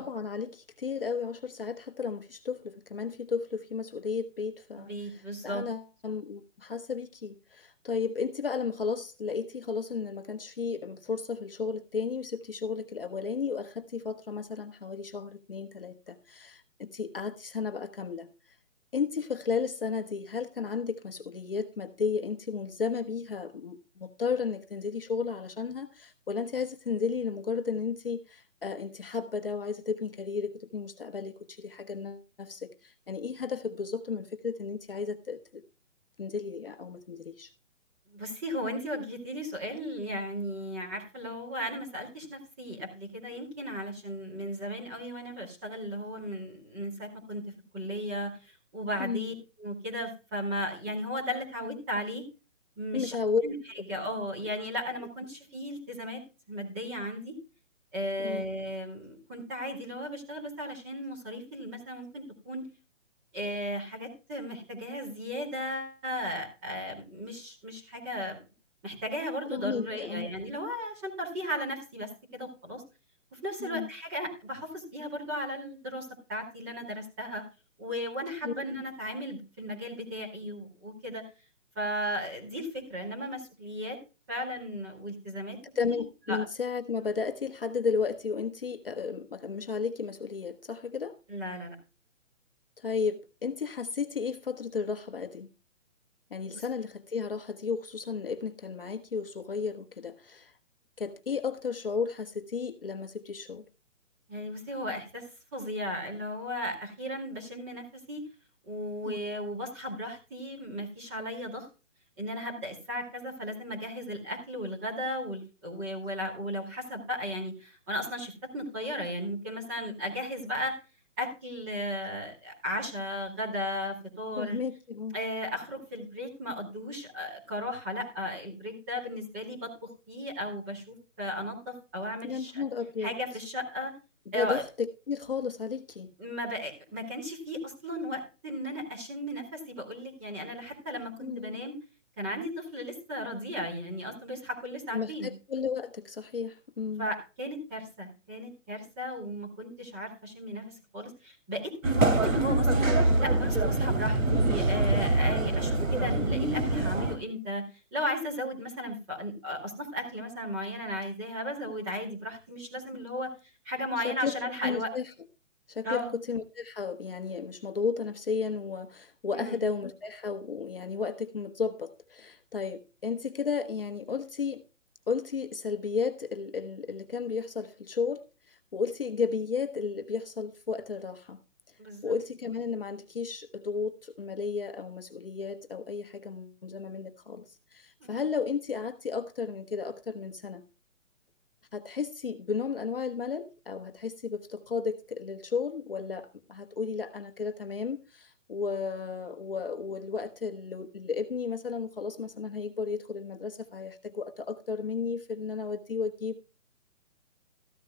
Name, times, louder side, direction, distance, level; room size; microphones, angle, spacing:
voice 1, 0.0-18.3 18.9-35.6 36.2-37.5 49.0-49.3 52.9-53.4 58.2-58.4 69.5-70.3 73.6-73.9 78.4-78.5 85.7-91.2 92.8-95.5 96.3-100.5 101.0-103.6 109.1-109.2 124.3-125.2 132.2-133.1 134.3-136.1 141.2-141.6 144.9-147.1 164.0-164.4 164.6-165.1 165.7-174.6 175.1-181.4 182.0-190.6 191.7-206.4, left 5 dB, 45° left, 1.0 m, -33 dB
voice 2, 4.8-5.6 38.1-47.4 47.7-49.3 49.6-52.2 52.8-53.2 53.4-53.6 53.9-56.2 56.5-57.4 57.9-62.7 63.3-68.4 68.8-72.8 73.3-77.4 77.8-81.2 81.8-84.0 84.3-86.0 86.3-86.4 91.3-91.7 96.5-96.6 104.3-105.3 105.5-108.2 108.7-111.7 112.2-120.8 121.2-124.6 125.1-132.6 133.0-133.9 134.3-134.6 136.2-141.8 142.2-145.3 147.0-151.7 152.2-157.6 157.9-164.9 165.8-166.1 169.3-169.6 181.8-182.1 188.0-188.2, equal, 10° right, 2.3 m, -35 dB
sound 1, 151.8-157.2, right 2 dB, 90° right, 3.2 m, -25 dB
14.0 x 12.0 x 2.2 m
hypercardioid pair, 175°, 38 cm